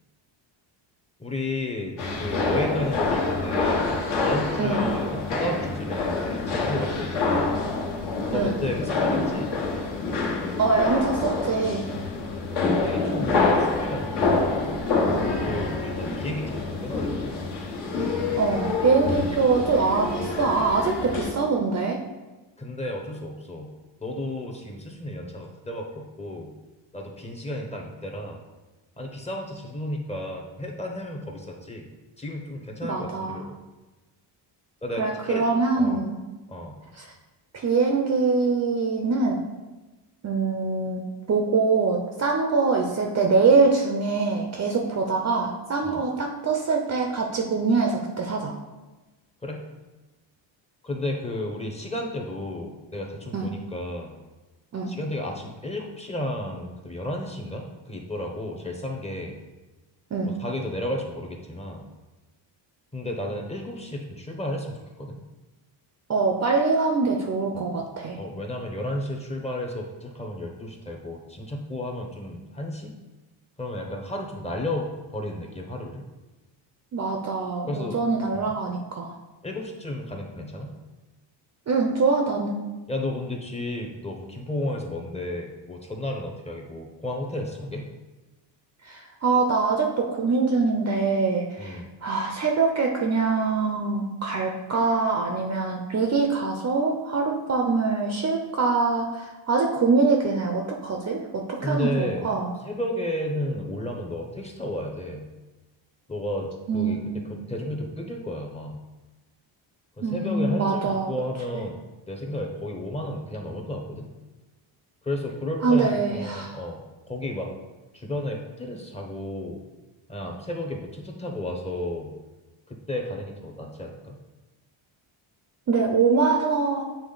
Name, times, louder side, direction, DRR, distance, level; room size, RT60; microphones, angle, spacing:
voice 1, 1.2-7.6 8.3-9.5 12.5-14.7 15.4-17.3 22.6-23.7 24.0-26.5 26.9-28.4 29.0-31.9 32.2-33.6 34.8-35.5 35.8-36.0 36.5-36.7 45.8-46.1 49.4-49.6 50.8-54.1 54.9-59.3 60.3-61.8 62.9-65.2 67.5-67.7 68.2-72.9 73.6-76.0 77.7-78.0 78.3-78.5 79.4-80.7 82.9-87.9 91.6-91.9 101.6-102.3 102.6-105.2 106.1-107.0 107.3-108.8 110.0-111.8 112.1-114.1 115.0-117.5 117.9-119.6 120.1-122.1 122.7-124.2, left 1 dB, 15° left, 1 dB, 0.8 m, -32 dB
sound 1, 2.0-21.3, left 3 dB, 55° left, 1.4 m, -26 dB
voice 2, 4.6-4.9 8.3-8.5 10.6-11.9 18.4-22.0 32.8-33.4 35.0-36.2 37.0-37.1 37.5-39.4 40.2-48.5 53.3-53.5 54.7-54.9 60.1-60.3 66.1-68.2 76.9-79.2 81.7-82.6 88.8-102.5 106.7-107.5 110.0-111.1 111.5-111.6 115.6-116.5 125.7-126.8, right 4 dB, 35° right, 2 dB, 0.6 m, -24 dB
8.4 x 3.1 x 3.9 m, 1.1 s
cardioid pair, 125°, 49 cm